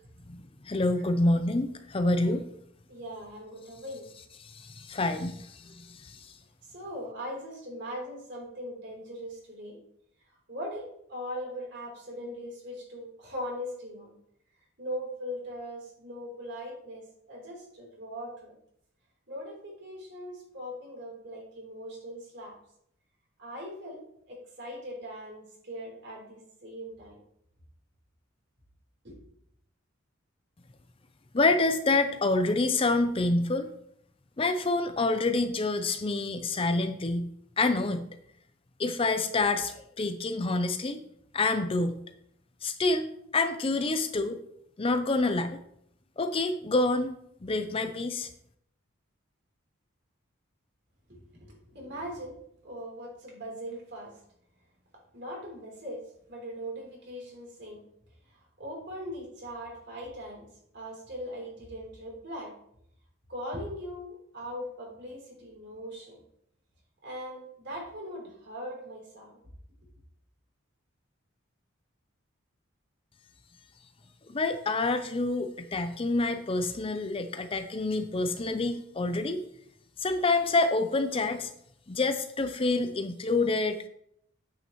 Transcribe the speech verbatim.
Hello, good morning. How are you? Yeah, I'm good. How are you? Fine. So, I just imagined something dangerous today. What if all our apps suddenly switch to honesty mode? No filters, no politeness, uh, just raw truth. Notifications popping up like emotional slaps. I felt excited and scared at the same time. Why does that already sound painful? My phone already judges me silently. I know it. If I start speaking honestly, I'm doomed. Still, I'm curious too, not gonna lie. Okay, go on, break my peace. Imagine oh, what's buzzing first. Uh, Not a message, but a notification saying, opened the chat five times, uh, still I didn't reply. Calling you out publicity, no shame. And that one would hurt my soul. Why are you attacking my personal, like attacking me personally already? Sometimes I open chats just to feel included.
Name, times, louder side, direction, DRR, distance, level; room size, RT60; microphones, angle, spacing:
voice 1, 0.7-2.4 4.4-6.3 31.3-33.7 34.4-37.3 37.6-38.0 38.8-41.0 41.3-41.9 42.6-43.1 43.3-44.4 44.8-45.6 46.2-47.1 47.4-48.3 74.3-79.4 80.0-81.5 81.9-83.9, left 2 dB, 25° left, 8 dB, 0.5 m, -27 dB
voice 2, 2.9-4.1 6.7-9.8 10.5-14.1 14.8-18.5 19.3-22.5 23.4-24.0 24.3-27.2 29.0-29.2 51.1-52.4 52.6-54.1 55.1-56.0 56.3-57.8 58.6-60.4 60.7-62.5 63.3-66.2 67.0-69.3, equal, 55° right, -2 dB, 3.5 m, -40 dB
9.1 x 8.3 x 3.1 m, 0.71 s
head